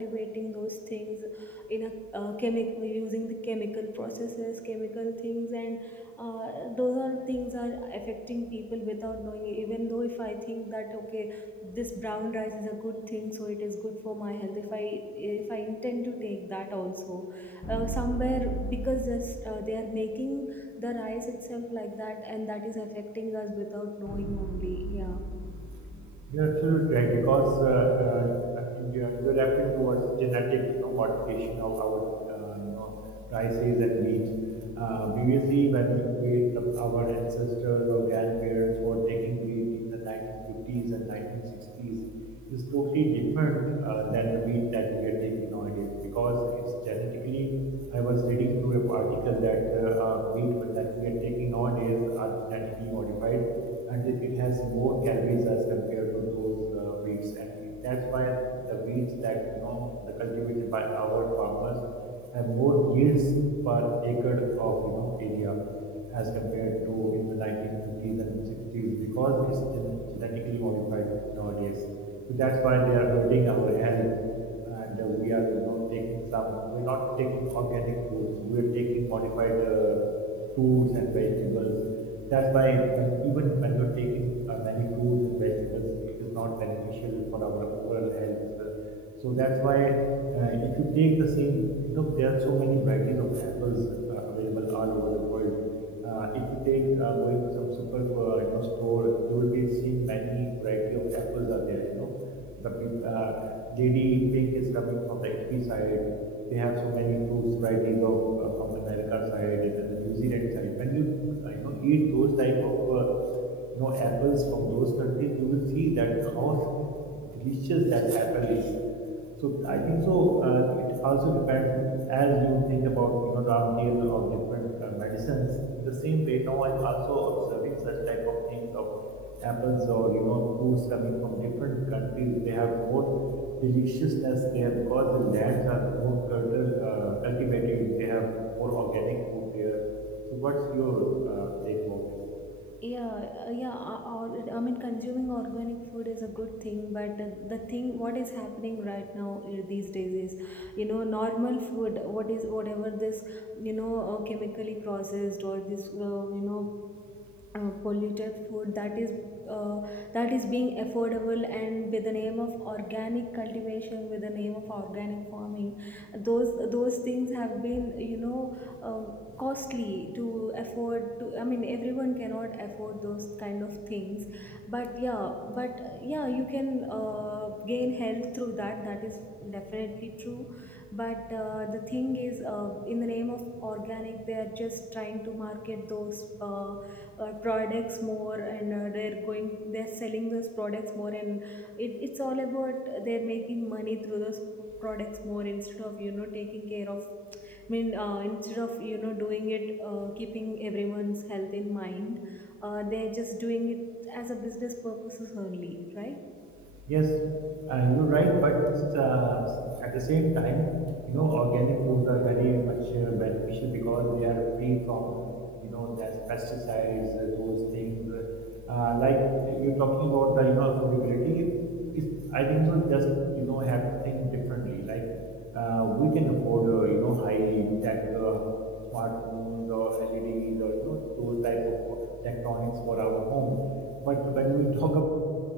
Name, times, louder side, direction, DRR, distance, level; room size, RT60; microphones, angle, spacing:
voice 1, 0.0-25.2 142.8-156.7 157.5-159.2 159.5-197.0 197.4-203.8 204.1-206.2, left 1 dB, 5° left, 4 dB, 0.3 m, -33 dB
sound 1, 17.6-19.8 24.1-27.3, right 2 dB, 25° left, 1.2 m, -35 dB
voice 2, 26.3-28.3 28.8-32.0 32.3-32.9 33.3-34.2 34.8-40.4 40.7-41.4 41.8-42.0 42.5-45.9 46.1-46.5 46.9-47.5 47.9-53.4 53.9-57.6 57.8-58.4 58.7-61.8 62.3-63.3 63.6-65.6 66.1-68.4 68.7-71.1 71.3-71.7 72.3-74.1 74.7-80.0 80.6-81.7 82.3-85.9 86.2-88.7 89.2-90.0 90.3-95.5 96.0-102.1 102.6-106.0 106.5-111.1 111.4-113.1 113.7-116.6 117.3-118.7 119.4-121.8 122.1-125.5 125.8-128.9 129.4-133.1 133.6-138.2 138.5-139.8 140.3-142.0 206.9-207.3 207.7-208.6 208.9-209.5 209.8-210.7 211.1-215.1 215.6-218.2 218.7-221.5 221.9-222.0 222.3-225.0 225.5-228.4 228.9-231.7 232.2-233.5 234.0-235.0, right 3 dB, 75° right, 3 dB, 0.9 m, -27 dB
6.7 x 5.2 x 2.9 m, 2.5 s
cardioid pair, 90°, 30 cm